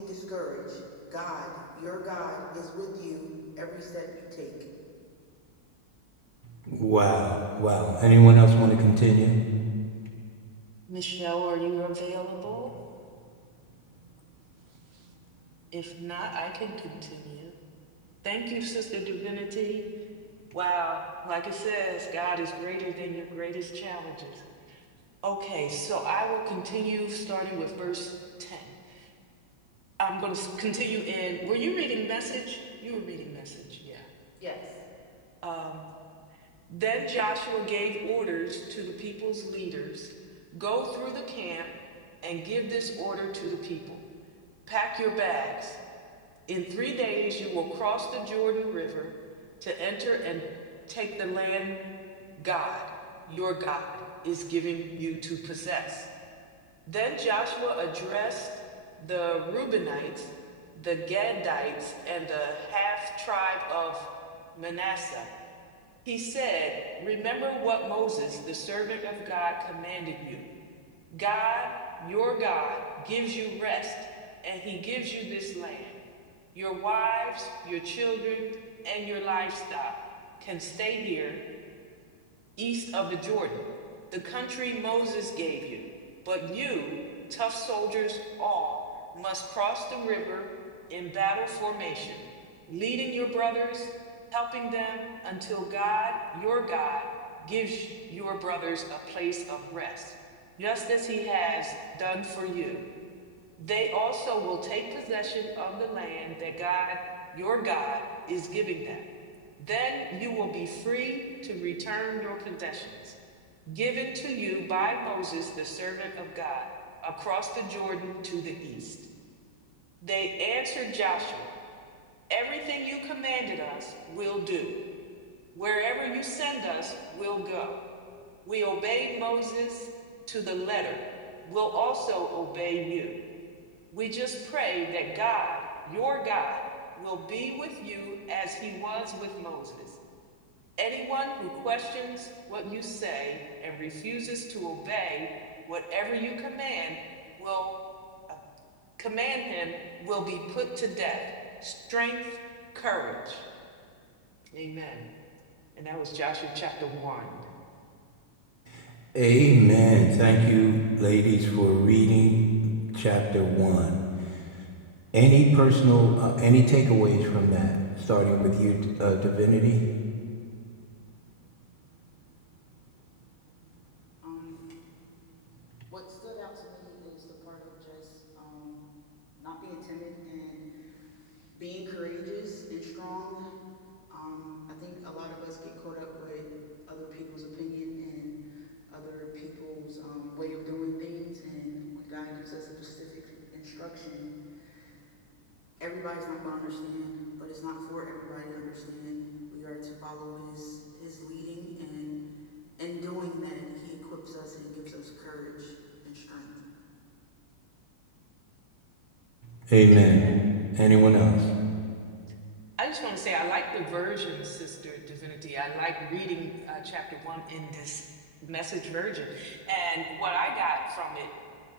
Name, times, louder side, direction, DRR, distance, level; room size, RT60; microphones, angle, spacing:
voice 1, 0.0-4.5 34.4-34.6 174.2-174.7 175.9-178.9 179.4-181.1 181.5-183.6 184.1-186.5 186.9-195.0 195.8-202.2 202.8-205.8 206.0-206.5, left 1 dB, 55° left, -4 dB, 3.3 m, -40 dB
voice 2, 6.7-9.3 158.7-158.9 159.1-162.4 162.9-164.7 165.1-169.8 209.7-210.3 210.7-211.5, right 3 dB, 45° right, 1 dB, 0.6 m, -20 dB
voice 3, 10.9-12.7 15.7-17.5 18.2-19.8 20.5-24.4 24.7-24.8 25.2-28.1 28.4-29.1 30.0-34.1 35.4-35.9 36.7-40.1 40.5-41.7 42.2-44.0 44.7-45.8 46.5-49.1 49.6-50.4 50.9-51.8 52.4-52.8 53.3-56.1 56.9-58.6 59.0-60.3 60.8-64.1 64.5-65.3 66.1-66.7 67.0-70.5 71.1-71.7 72.0-74.0 74.4-75.9 76.6-78.5 78.8-80.0 80.4-81.4 82.6-83.6 84.1-85.8 86.3-87.0 87.3-88.9 89.1-90.5 90.9-92.2 92.7-93.9 94.3-97.1 97.4-100.1 100.6-102.8 103.6-107.0 107.3-109.0 109.6-113.1 113.7-116.7 117.0-119.0 120.0-121.5 122.3-124.7 125.6-127.8 128.5-129.9 130.3-131.0 131.5-133.1 133.9-135.6 135.9-136.6 137.0-139.9 140.8-145.3 145.7-147.0 147.4-147.8 148.3-148.4 149.0-149.7 150.0-151.3 151.6-152.4 152.8-153.4 154.5-155.0 155.8-157.5 209.9-210.4 212.8-218.1 218.4-221.3, right 4 dB, 70° right, 3 dB, 1.9 m, -31 dB
23.0 x 11.5 x 4.5 m, 2.2 s
omnidirectional pair, 2.2 m